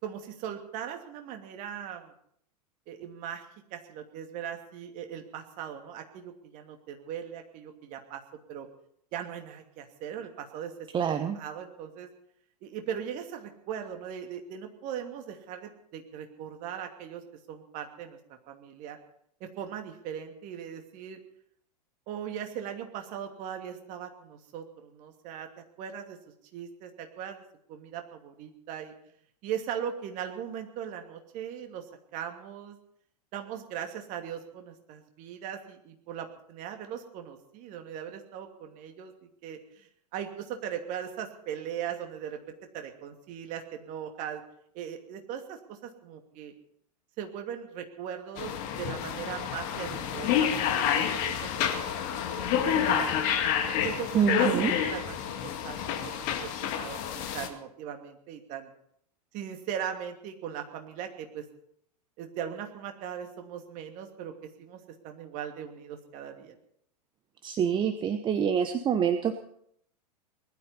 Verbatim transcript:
como si soltaras de una manera, eh, mágica, si lo quieres ver así, e el pasado, ¿no? Aquello que ya no te duele, aquello que ya pasó, pero ya no hay nada que hacer, o el pasado es Claro. escarpado. Entonces, y y pero llega ese recuerdo, ¿no? De de de no podemos dejar de de recordar a aquellos que son parte de nuestra familia de forma diferente y de decir: "Oye, si el año pasado todavía estaba con nosotros", ¿no? O sea, te acuerdas de sus chistes, te acuerdas de su comida favorita, y y es algo que en algún momento de la noche lo sacamos, damos gracias a Dios por nuestras vidas y y por la oportunidad de haberlos conocido, ¿no? Y de haber estado con ellos y que, ah, incluso te recuerdas de esas peleas donde de repente te reconcilias, te enojas, eh, de todas esas cosas como que se vuelven recuerdos de la manera más genuina. Nächster Halt, Y Wuppertaler entonces, por eso es Straße, una canción tan tan emotivamente y tan sinceramente y con la familia que, pues, de alguna forma cada vez somos menos, pero que seguimos estando igual de unidos cada día. Sí, fíjate, y en esos momentos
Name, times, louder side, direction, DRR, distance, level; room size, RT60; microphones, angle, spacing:
voice 1, 0.0-2.1 2.9-3.5 3.7-8.2 8.5-8.7 9.1-12.1 12.6-18.2 18.5-19.0 19.4-21.2 22.1-25.5 25.8-26.2 26.5-27.4 27.7-28.9 29.4-32.8 33.3-39.1 39.4-44.4 44.7-46.5 47.2-51.9 52.2-53.1 53.8-56.5 56.8-58.7 59.3-61.4 62.2-66.6, right 9 dB, 40° right, 5 dB, 2.6 m, -39 dB
voice 2, 10.9-11.4 54.1-54.7 67.4-69.4, right 8 dB, 25° right, 9 dB, 1.0 m, -26 dB
sound 1, 48.4-57.5, left 8 dB, 40° left, 2.1 m, -29 dB
20.0 x 13.0 x 5.6 m, 0.69 s
figure-of-eight pair, 95°, 21 cm